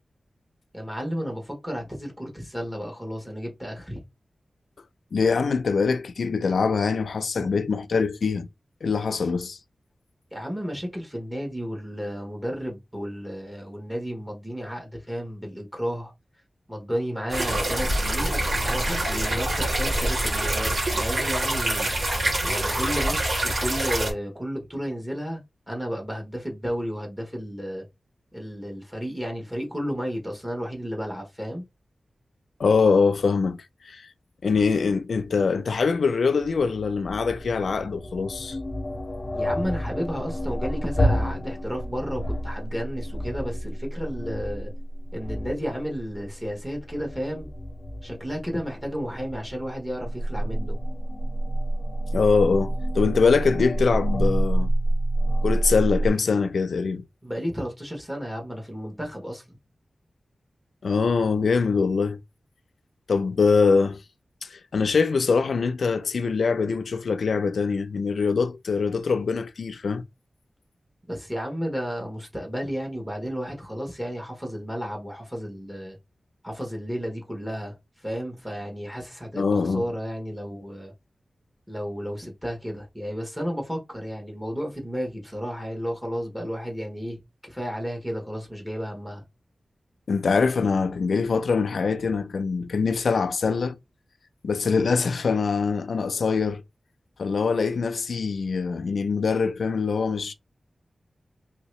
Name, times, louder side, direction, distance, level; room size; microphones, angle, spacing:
voice 1, 0.7-4.0 7.4-7.5 10.3-16.1 16.7-21.9 22.4-25.4 25.7-27.8 28.3-31.6 39.3-44.7 45.1-47.5 48.0-50.8 57.2-59.6 71.1-76.0 76.4-80.9 81.7-89.2, equal, 5° right, 1.1 m, -32 dB
voice 2, 5.1-8.5 8.8-9.6 32.6-34.0 34.4-38.6 52.1-54.7 55.4-57.0 60.8-62.2 63.1-64.0 64.4-70.0 79.4-79.9 90.1-93.8 94.4-96.6 97.2-100.3, left 5 dB, 80° left, 0.3 m, -23 dB
sound 1, 17.3-24.1, right 1 dB, 70° right, 2.0 m, -25 dB
sound 2, 36.4-56.1, right 1 dB, 35° left, 0.7 m, -29 dB
3.2 x 2.7 x 3.1 m
wide cardioid pair, 100°, 0 cm